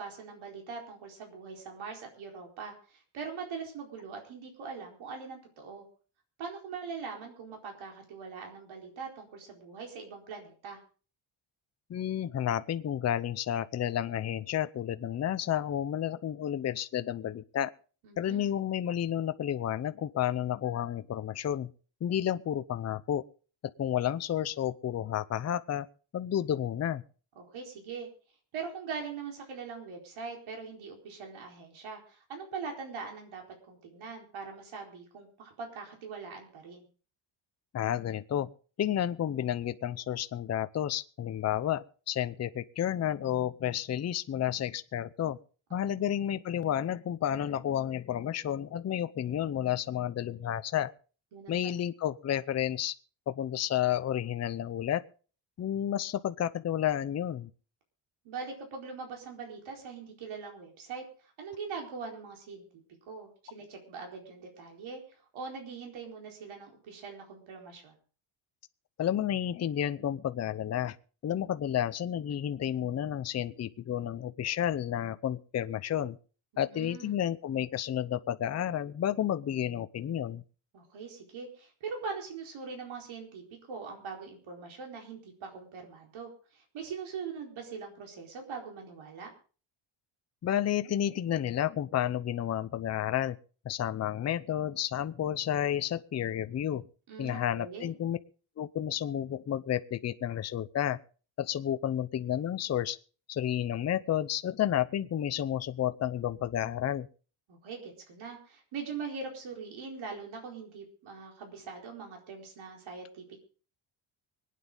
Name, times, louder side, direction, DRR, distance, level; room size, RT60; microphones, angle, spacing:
voice 1, 0.0-5.9 6.4-10.8 18.0-18.6 27.4-28.1 28.5-36.9 45.7-45.9 51.3-51.7 58.2-62.6 63.1-65.0 65.3-67.9 76.5-77.2 80.7-83.4 83.7-89.3 97.1-97.9 107.5-113.2, right 5 dB, 70° right, 1 dB, 4.5 m, -42 dB
voice 2, 11.9-17.7 18.2-21.7 22.0-23.2 23.8-25.9 26.1-27.0 37.7-38.5 38.8-45.4 45.7-50.9 51.5-52.9 53.3-55.0 55.6-57.5 69.0-71.0 71.2-76.2 76.6-80.4 90.4-93.4 93.6-96.8 97.2-98.2 98.6-101.0 101.4-103.0 103.3-107.1, left 10 dB, 35° left, 12 dB, 0.6 m, -31 dB
25.0 x 9.4 x 3.9 m, 0.39 s
cardioid pair, 140°, 49 cm